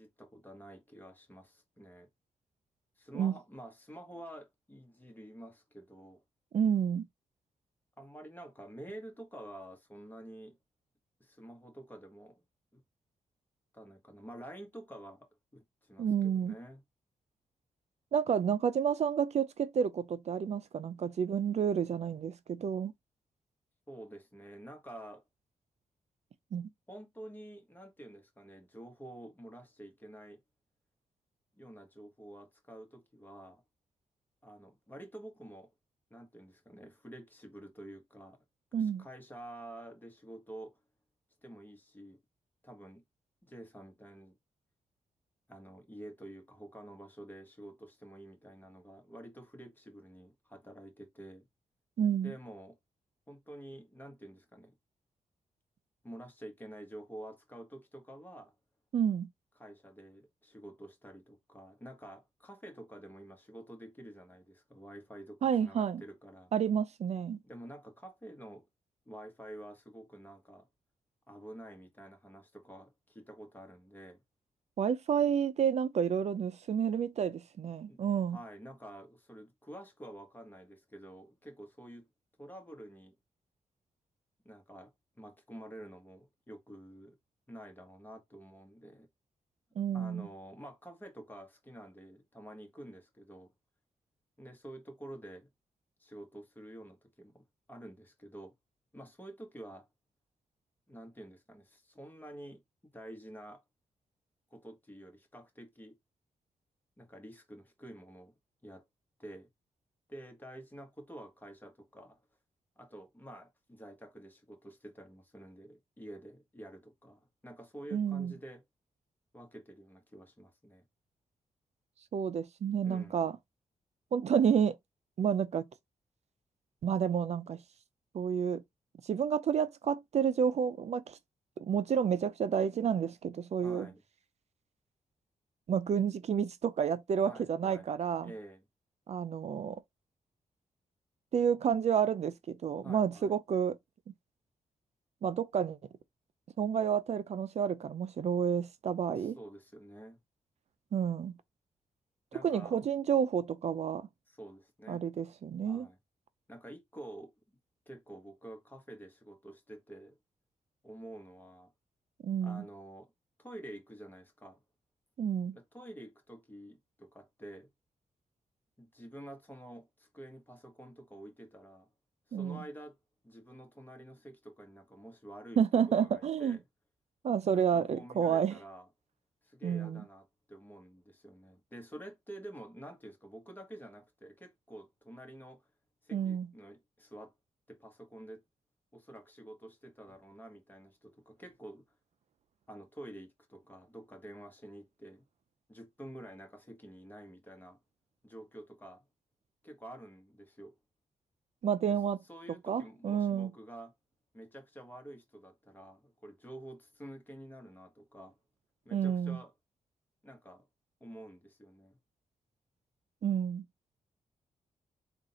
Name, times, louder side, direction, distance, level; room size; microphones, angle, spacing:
voice 1, 0.0-2.1 3.0-6.2 8.0-10.6 11.2-12.4 12.7-12.8 13.7-16.8 23.9-25.2 26.9-30.4 31.6-33.6 34.4-35.7 36.1-38.4 38.8-40.8 41.4-42.2 42.6-43.0 43.5-44.3 45.5-51.5 52.2-52.8 53.3-54.7 56.0-58.5 59.6-66.5 67.4-68.6 69.0-70.7 71.3-74.2 77.9-78.0 78.3-82.1 82.4-83.1 84.4-87.2 87.5-89.1 89.9-93.5 94.4-95.5 96.0-98.5 98.9-99.9 100.9-102.6 102.9-103.6 104.5-106.0 107.0-108.3 108.6-108.8 109.2-109.5 110.1-112.2 112.8-118.6 119.3-120.8 122.8-123.4 133.6-134.0 137.2-137.9 138.2-138.6 142.8-143.3 149.2-150.2 152.3-152.8 154.3-155.0 155.6-156.0 156.5-157.3 157.8-160.2 160.8-161.7 162.4-163.1 163.4-164.6 165.5-167.7 168.8-171.9 172.3-172.9 173.2-176.6 177.7-178.9 179.4-185.6 186.0-187.3 187.7-188.4 188.9-191.8 192.7-195.2 195.7-197.8 198.2-199.0 199.6-200.7 201.9-202.0 202.2-203.9 204.3-208.3 208.8-209.5 210.2-210.7 211.0-212.0, right 1 dB, 15° left, 1.6 m, -49 dB
voice 2, 6.5-7.0 16.0-16.6 18.1-22.9 26.5-26.7 38.7-39.0 52.0-52.3 58.9-59.3 65.4-66.0 66.5-67.4 74.8-78.4 89.8-90.3 117.9-118.3 122.1-123.3 124.1-124.8 125.2-125.6 126.8-127.6 128.1-128.6 129.0-131.2 131.6-133.9 135.7-138.3 139.1-139.8 141.3-143.8 145.2-145.8 146.6-149.4 150.9-151.4 152.4-154.1 154.9-155.9 162.2-162.6 165.2-165.5 172.3-172.6 175.6-176.6 177.2-178.6 179.6-180.0 186.1-186.5 201.6-202.2 202.7-203.5 208.9-209.4 213.2-213.6, right 8 dB, 60° right, 0.6 m, -30 dB
3.7 x 2.6 x 4.2 m
cardioid pair, 60°, 13 cm